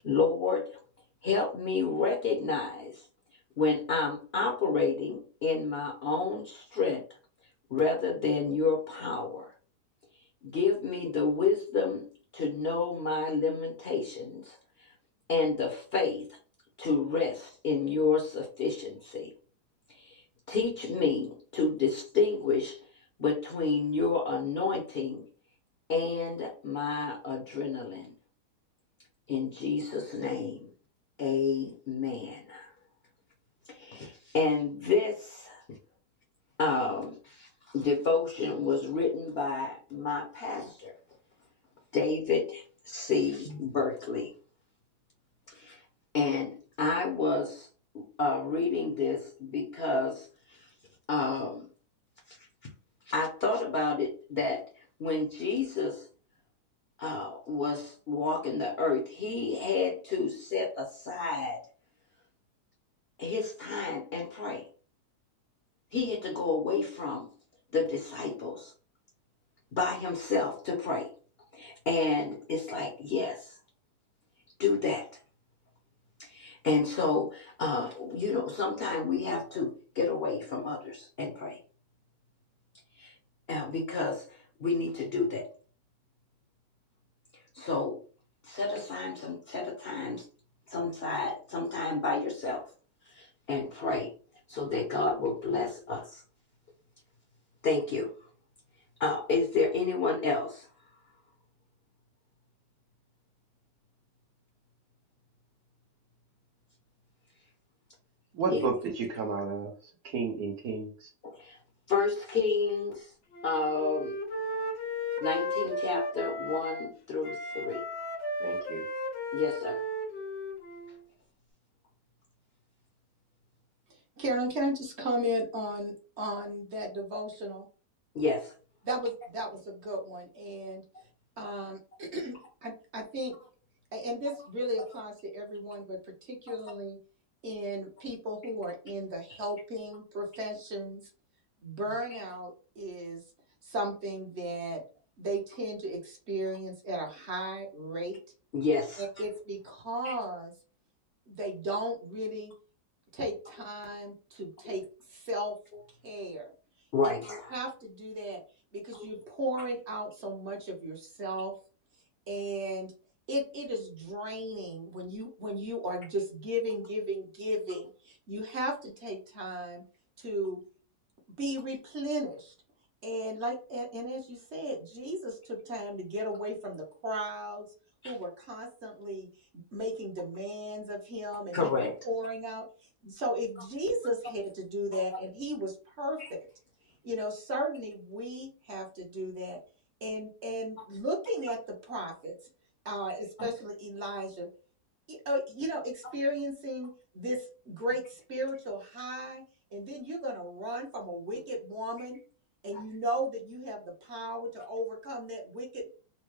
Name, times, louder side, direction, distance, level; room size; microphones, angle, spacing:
voice 1, 0.0-0.8 1.2-3.0 3.6-7.0 7.7-9.5 10.4-12.1 12.3-14.6 15.3-16.4 16.8-19.3 19.9-20.2 20.5-22.8 23.2-25.2 25.9-28.1 29.3-30.7 31.2-32.7 33.7-35.6 36.6-40.9 41.9-44.3 45.5-45.8 46.1-47.7 47.9-50.7 51.1-51.7 52.3-52.4 53.1-54.7 55.0-56.1 57.0-61.6 63.2-64.7 65.9-67.3 67.7-68.7 69.7-71.1 71.5-73.5 74.6-75.1 76.2-81.6 83.0-83.1 83.5-85.5 87.5-88.0 88.4-90.2 90.7-92.7 93.1-94.1 94.5-96.2 97.6-98.1 99.0-100.7 111.2-111.6 111.9-113.1 113.4-114.2 115.2-117.8 119.3-119.8 128.1-128.5 142.1-142.2 148.5-149.0 150.0-150.1 156.9-157.5 178.0-178.1 181.5-182.0 193.4-193.5, left 4 dB, 45° left, 0.9 m, -30 dB
voice 2, 108.3-111.1 118.4-118.9, right 4 dB, 65° right, 1.3 m, -32 dB
Wind instrument woodwind instrument, 113.3-116.9 117.2-121.0, left 1 dB, 80° left, 1.9 m, -35 dB
voice 3, 124.2-127.7 128.8-130.8 131.4-132.4 132.6-133.3 133.9-137.0 137.4-141.0 141.6-143.2 143.6-144.8 145.2-148.2 149.0-150.5 151.3-152.5 153.1-154.8 155.1-155.5 156.0-156.5 157.5-158.4 158.7-161.5 162.3-162.9 163.3-169.8 170.2-170.6 171.4-172.5 173.0-177.6 178.0-179.3 179.7-181.7 182.0-182.7 183.0-186.2 187.0-189.6 190.0-192.3 192.8-194.5 195.1-199.4 199.7-202.2 202.6-205.9, equal, 45° right, 1.1 m, -35 dB
4.3 x 2.2 x 3.1 m
omnidirectional pair, 1.8 m